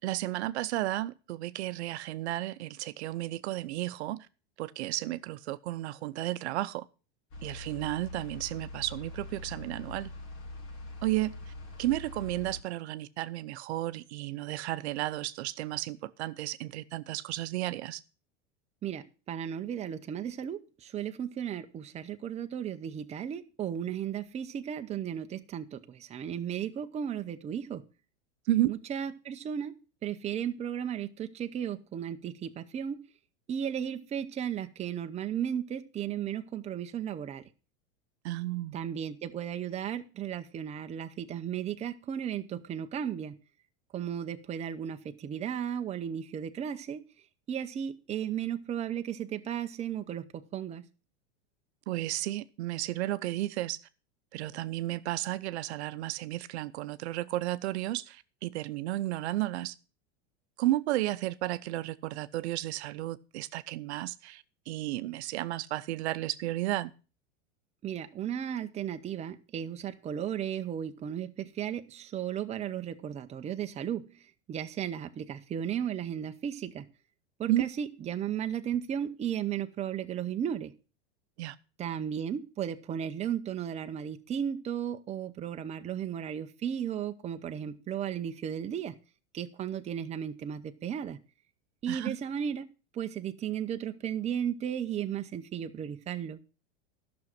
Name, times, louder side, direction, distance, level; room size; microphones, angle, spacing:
voice 1, 0.0-4.3 4.6-6.9 7.4-10.1 11.0-11.3 11.8-18.0 28.5-28.7 38.2-38.8 51.9-53.8 54.3-59.7 60.6-66.9 77.5-77.7 81.4-81.6 91.9-92.2, right 16 dB, 75° right, 0.7 m, -33 dB
sound 1, 7.3-12.6, left 2 dB, 40° left, 2.3 m, -43 dB
voice 2, 18.8-27.8 28.7-29.7 30.0-33.0 33.5-37.4 38.7-43.4 43.9-47.0 47.5-50.9 67.8-74.2 74.5-76.9 77.4-80.7 81.8-89.0 89.3-91.2 91.8-96.4, right 9 dB, 20° right, 0.7 m, -35 dB
11.5 x 6.2 x 5.9 m
supercardioid pair, 130°, 33 cm